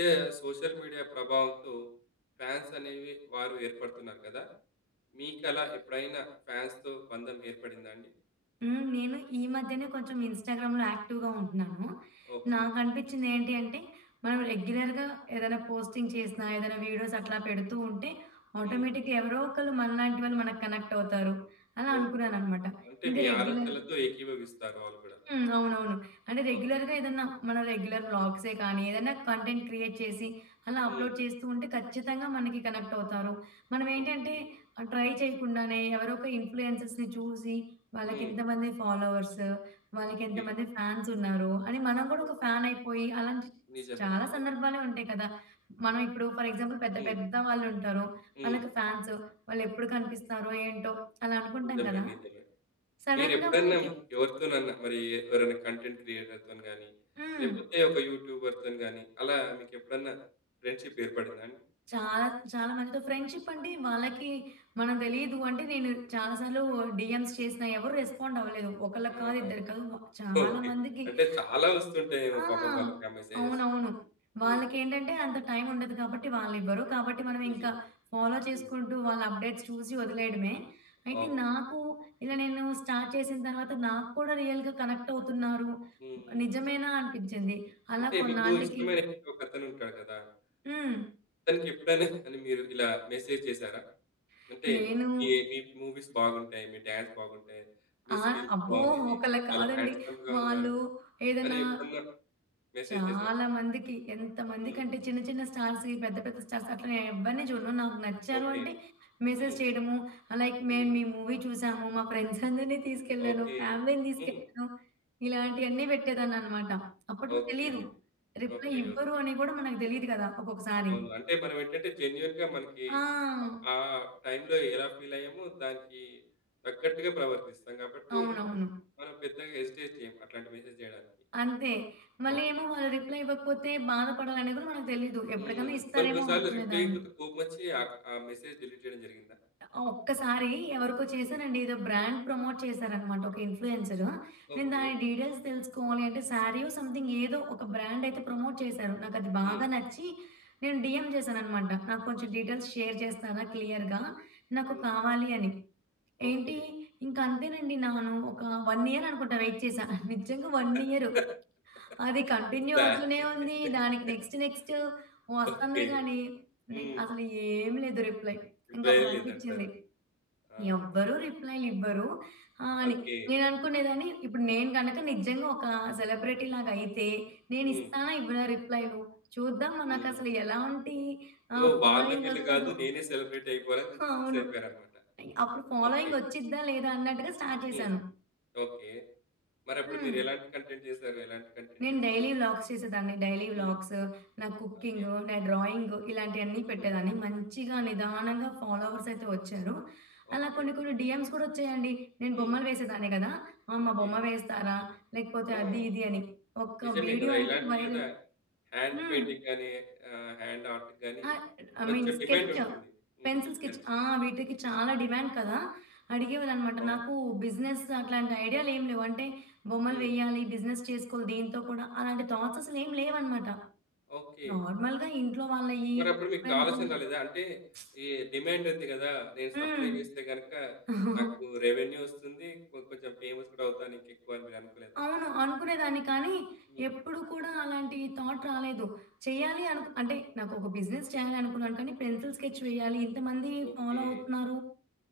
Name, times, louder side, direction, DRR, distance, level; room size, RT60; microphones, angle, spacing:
voice 1, 0.0-1.9 2.4-4.5 5.1-8.0 12.3-12.4 18.6-18.8 21.9-22.1 22.8-25.2 26.5-26.6 30.9-31.1 34.0-34.1 34.4-34.5 38.0-38.3 40.4-40.5 43.7-44.0 47.0-47.2 48.4-48.6 51.7-52.4 53.2-56.9 57.4-60.2 60.6-61.6 69.1-69.5 70.3-70.7 71.0-73.5 74.5-74.6 77.5-77.8 78.5-78.7 81.1-81.3 86.0-86.5 88.1-90.3 91.5-93.8 94.5-94.8 95.2-97.6 98.1-99.1 99.5-100.7 101.4-102.0 102.7-103.3 104.6-104.8 108.3-108.7 109.4-109.6 110.7-110.9 113.2-113.8 114.2-114.4 117.3-117.8 118.5-119.0 120.9-123.0 123.6-126.2 126.6-128.4 129.0-131.0 132.3-132.4 135.4-139.3 144.5-144.9 149.4-149.6 152.4-152.5 156.2-156.6 161.1-161.2 162.7-163.0 163.6-163.7 165.7-166.1 166.7-167.0 168.8-169.7 170.5-170.8 172.8-173.3 177.7-177.9 179.9-180.2 181.5-184.0 184.3-184.7 186.0-186.1 187.7-187.9 188.5-189.0 189.7-191.7 193.5-193.7 195.0-195.1 196.7-196.9 200.3-200.6 202.4-202.5 204.0-204.1 205.5-205.8 206.8-208.1 208.7-211.3 211.9-212.6 213.2-213.3 213.7-213.8 216.8-216.9 219.9-220.1 224.1-224.6 226.0-227.6 227.9-230.7 231.1-234.0 234.3-234.9 243.6-244.2, left 2 dB, 50° left, 4 dB, 2.9 m, -34 dB
voice 2, 8.6-21.4 21.8-22.7 23.0-23.8 25.3-37.6 37.9-43.5 44.0-48.1 48.4-49.2 49.5-52.1 53.1-53.7 57.2-57.6 61.9-71.1 72.3-72.9 73.3-74.0 74.3-80.7 81.1-85.8 86.3-87.6 87.9-88.9 90.6-91.1 94.4-95.3 98.1-101.8 102.8-108.8 109.2-114.2 114.6-114.7 115.2-117.9 118.4-121.0 122.9-123.6 128.1-128.7 131.3-137.0 139.7-155.6 156.2-156.7 157.0-161.2 161.7-166.3 166.7-168.4 168.7-169.7 170.6-173.0 173.3-179.1 179.3-182.7 184.0-184.5 185.2-188.0 189.9-190.2 191.8-206.3 206.6-208.0 208.9-209.3 211.2-212.7 213.2-223.6 224.4-226.1 226.4-226.9 227.8-227.9 229.5-230.0 230.9-231.3 235.0-236.5 236.8-238.9 239.2-244.6, right 2 dB, 55° right, 3 dB, 5.2 m, -32 dB
23.5 x 22.5 x 2.3 m, 0.32 s
head